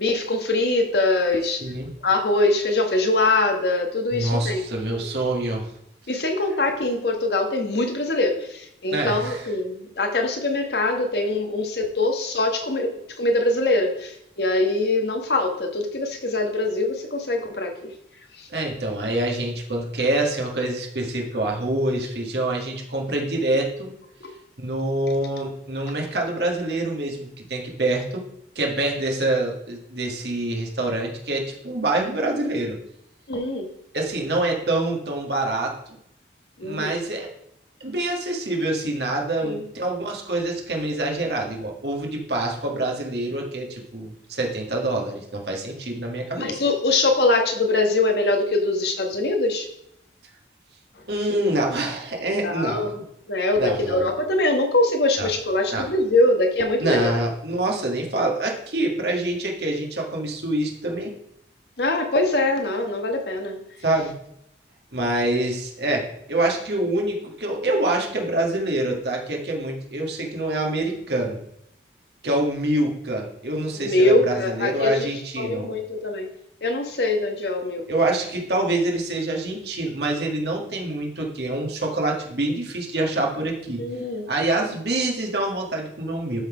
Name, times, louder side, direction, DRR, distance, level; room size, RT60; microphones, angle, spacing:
voice 1, 0.0-1.6 2.0-4.6 6.1-17.9 18.4-18.5 24.2-24.3 33.3-33.7 36.6-37.0 39.4-39.6 46.4-49.7 52.4-53.0 53.3-57.1 61.8-63.6 73.8-75.1 75.4-76.3 76.6-78.1 83.8-84.2, left 2 dB, 65° left, 4 dB, 1.3 m, -23 dB
voice 2, 4.1-5.7 8.9-9.5 18.5-23.9 24.6-28.2 28.6-32.8 33.9-35.8 36.6-37.3 37.8-46.6 51.1-52.8 53.6-54.0 55.2-55.3 55.7-55.9 56.8-61.1 63.8-64.1 64.9-71.4 72.2-75.7 77.9-83.8 84.3-86.4, right 2 dB, 70° right, 0 dB, 1.8 m, -26 dB
12.0 x 4.1 x 4.9 m, 0.75 s
head